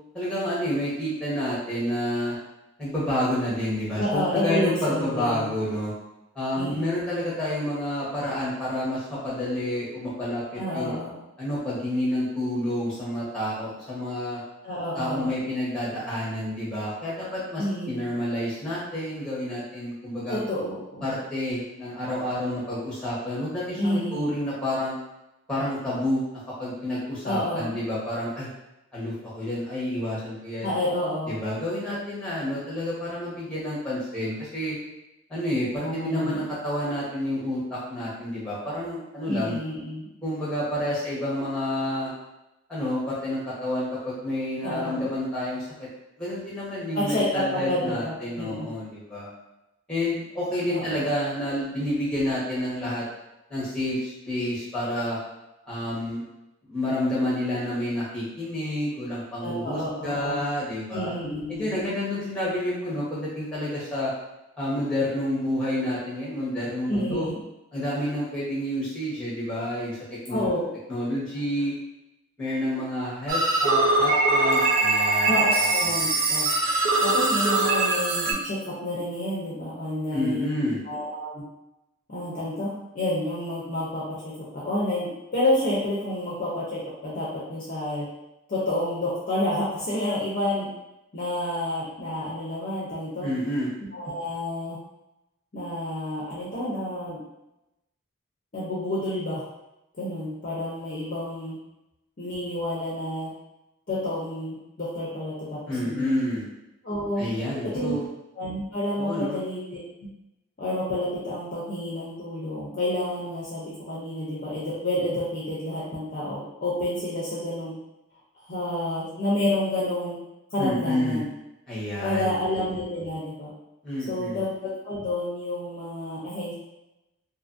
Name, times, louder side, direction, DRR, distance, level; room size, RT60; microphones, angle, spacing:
voice 1, 0.1-2.4 2.8-5.9 6.3-10.9 11.4-14.4 15.0-20.4 21.0-25.0 25.5-26.2 26.6-28.5 28.9-30.7 31.3-34.7 35.3-39.6 40.2-42.1 42.7-45.9 46.2-49.3 49.9-53.0 53.5-55.2 55.7-56.2 56.7-61.1 61.5-64.1 64.6-67.3 67.7-70.0 70.3-70.5 70.9-71.7 72.4-75.7 80.1-80.8 93.2-93.7 105.7-106.4 107.2-108.0 109.0-109.4 120.6-121.2 121.7-122.4 123.8-124.4, left 1 dB, 5° left, -8 dB, 0.9 m, -29 dB
voice 2, 4.0-5.5 6.6-7.0 10.5-11.2 14.6-15.3 17.6-18.0 20.3-21.0 23.8-24.3 27.2-27.8 30.6-31.4 35.8-36.4 39.3-40.1 44.6-45.1 46.9-48.7 50.7-51.0 59.4-60.4 60.9-61.7 66.9-67.4 70.3-70.7 75.2-76.5 77.0-81.4 82.1-84.0 84.5-88.0 88.5-90.7 91.1-93.3 93.9-94.8 95.5-97.2 98.5-99.5 99.9-101.6 102.2-103.3 103.9-106.1 106.8-107.3 107.7-108.0 108.4-110.1 110.6-117.7 118.3-120.2 120.5-121.2 122.0-123.5 124.1-126.5, left 1 dB, 40° left, -7 dB, 0.5 m, -29 dB
sound 1, 73.3-78.3, right 2 dB, 75° right, 0.5 m, -22 dB
2.7 x 2.5 x 2.5 m, 0.92 s
head